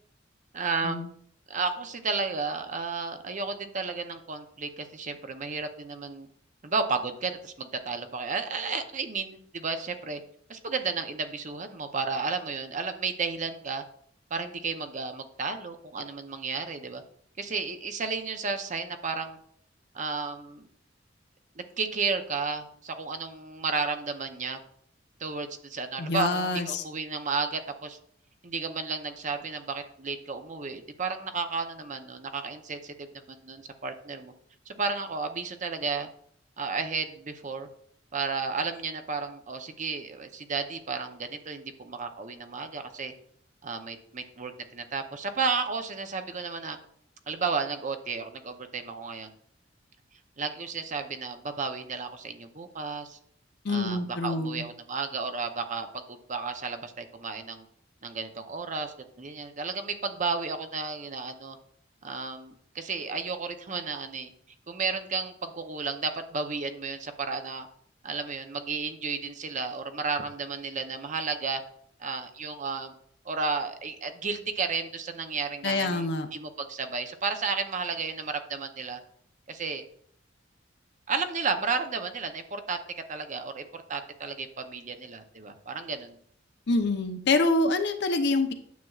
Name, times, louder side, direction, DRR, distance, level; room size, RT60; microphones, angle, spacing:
voice 1, 0.5-1.0 1.5-6.3 6.6-10.2 10.5-13.8 14.3-17.0 17.4-19.4 19.9-20.7 21.6-24.6 25.2-28.0 28.4-34.3 34.7-36.1 36.6-37.7 38.1-43.1 43.6-46.8 47.3-49.3 50.4-53.2 53.7-57.7 58.0-61.6 62.0-64.3 64.7-67.7 68.0-71.6 72.0-72.9 73.2-76.1 76.3-79.0 79.5-79.8 81.1-82.8 83.1-86.2, right 4 dB, 40° right, 7 dB, 0.7 m, -33 dB
voice 2, 26.0-26.8 53.6-54.6 75.6-76.3 86.7-88.5, left 2 dB, 65° left, 6 dB, 0.7 m, -26 dB
9.3 x 7.3 x 2.4 m, 0.63 s
head